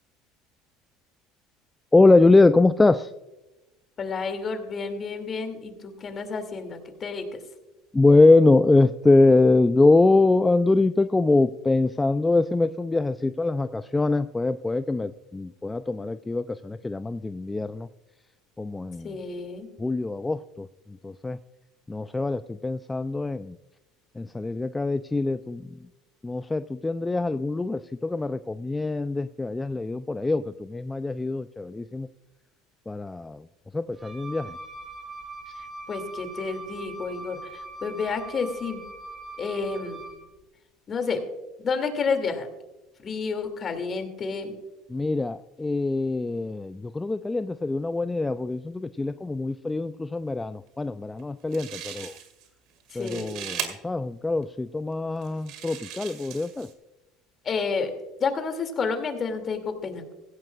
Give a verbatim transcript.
Hola Juliet, ¿cómo estás? Hola Igor, bien, bien, bien. ¿Y tú qué andas haciendo? ¿A qué te dedicas? Bueno, este, yo ando ahorita como pensando a ver si me echo un viajecito en las vacaciones, puede, puede que me pueda tomar aquí vacaciones que llaman de invierno, como en Sí. julio, agosto. Entonces, no sé, vale, estoy pensando en, en salir de acá de Chile. Tú, no sé, ¿tú tendrías algún lugarcito que me recomiendes, que hayas leído por ahí o que tú misma hayas ido, chéverísimo, para, no sé, para echarme un viaje? Pues, ¿qué te digo, Igor? Pues vea que sí. em, no sé, ¿dónde quieres viajar? ¿Frío, caliente? Mira, eh, yo creo que caliente sería una buena idea, porque yo siento que Chile es como muy frío incluso en verano. Bueno, en verano es caliente, pero, Sí. pero, ¿sabes? Un calorcito más tropical podría ser. Eh, ¿ya conoces Colombia? Entonces no te digo pena.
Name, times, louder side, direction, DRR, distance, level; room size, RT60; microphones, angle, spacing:
voice 1, 1.9-3.1 7.9-17.9 18.6-19.2 19.8-21.4 21.9-23.6 24.1-25.9 26.2-32.1 32.9-33.5 33.7-34.6 44.9-52.2 52.9-56.7, left 3 dB, 15° left, 12 dB, 0.4 m, -23 dB
voice 2, 4.0-7.4 19.0-19.7 35.5-38.8 39.4-40.0 40.9-41.2 41.6-42.5 43.0-44.5 52.9-53.3 57.4-57.9 58.2-60.1, left 5 dB, 40° left, 6 dB, 2.5 m, -30 dB
Wind instrument woodwind instrument, 33.9-40.3, right 2 dB, 30° right, 5.0 m, -41 dB
Tape Measure, 51.2-51.3 51.5-52.5 52.8-53.7 54.4-54.5 55.2-56.7, right 10 dB, 65° right, 2.2 m, -37 dB
16.5 x 16.0 x 2.4 m, 1.0 s
hypercardioid pair, 80°, 0 cm